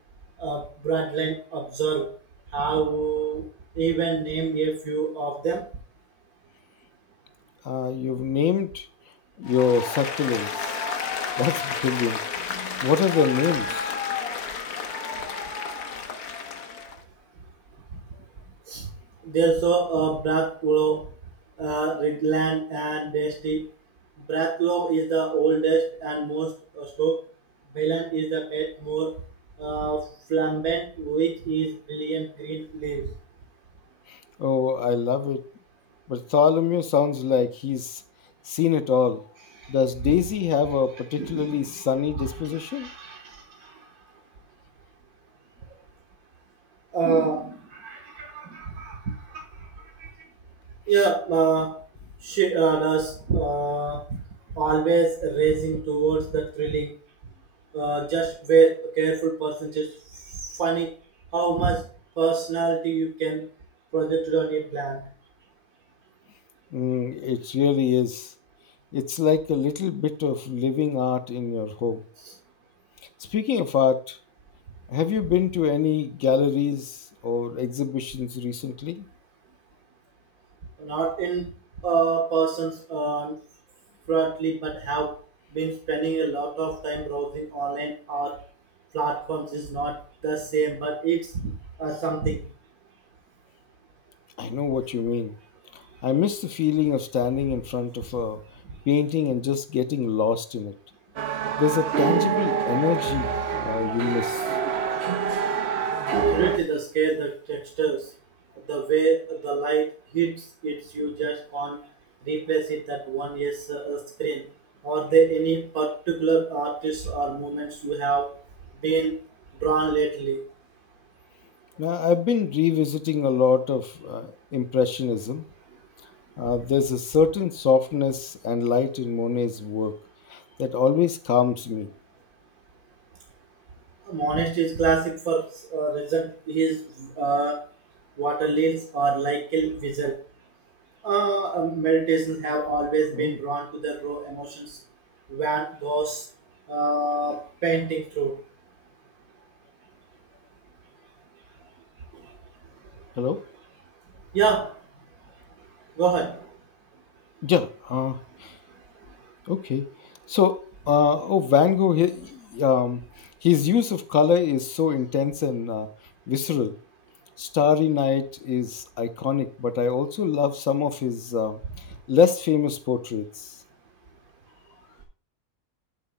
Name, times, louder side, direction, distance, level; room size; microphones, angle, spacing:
voice 1, 0.4-2.1 2.5-3.5 3.8-5.7 18.7-18.9 19.2-21.1 21.6-23.6 24.3-27.2 27.8-29.1 29.6-33.1 41.2-41.9 42.1-43.4 43.6-43.7 46.9-49.0 49.3-49.4 50.0-50.1 50.9-51.8 52.2-54.2 54.6-56.9 57.7-59.9 60.4-60.9 61.3-61.8 62.2-63.5 63.9-65.0 80.8-81.5 81.8-83.3 84.1-85.1 85.5-88.3 88.9-90.0 90.2-91.5 91.8-92.4 102.7-103.1 106.1-108.1 108.7-111.8 112.3-114.4 114.8-118.3 118.8-119.2 119.6-120.4 134.1-137.6 138.2-140.2 141.0-144.8 145.3-146.2 146.7-148.3 154.3-154.7 156.0-156.5, right 5 dB, 80° right, 1.8 m, -25 dB
voice 2, 7.6-8.9 9.4-10.8 11.4-12.2 12.8-13.9 34.1-35.4 36.1-38.0 38.5-39.2 39.7-42.9 66.7-68.3 68.9-72.0 73.3-74.2 74.9-77.0 77.2-79.0 94.4-95.3 96.0-98.4 98.9-100.7 101.6-104.5 121.8-125.4 126.4-129.9 130.3-131.9 143.1-143.4 153.2-153.4 157.4-158.5 159.5-159.8 160.3-160.6 160.9-163.0 163.4-165.9 166.3-166.8 167.4-173.2, left 7 dB, 65° left, 1.2 m, -24 dB
Applause, 9.5-17.0, left 5 dB, 90° left, 1.6 m, -31 dB
sound 1, 101.2-106.6, right 7 dB, 55° right, 0.8 m, -26 dB
10.5 x 8.1 x 2.2 m
omnidirectional pair, 1.5 m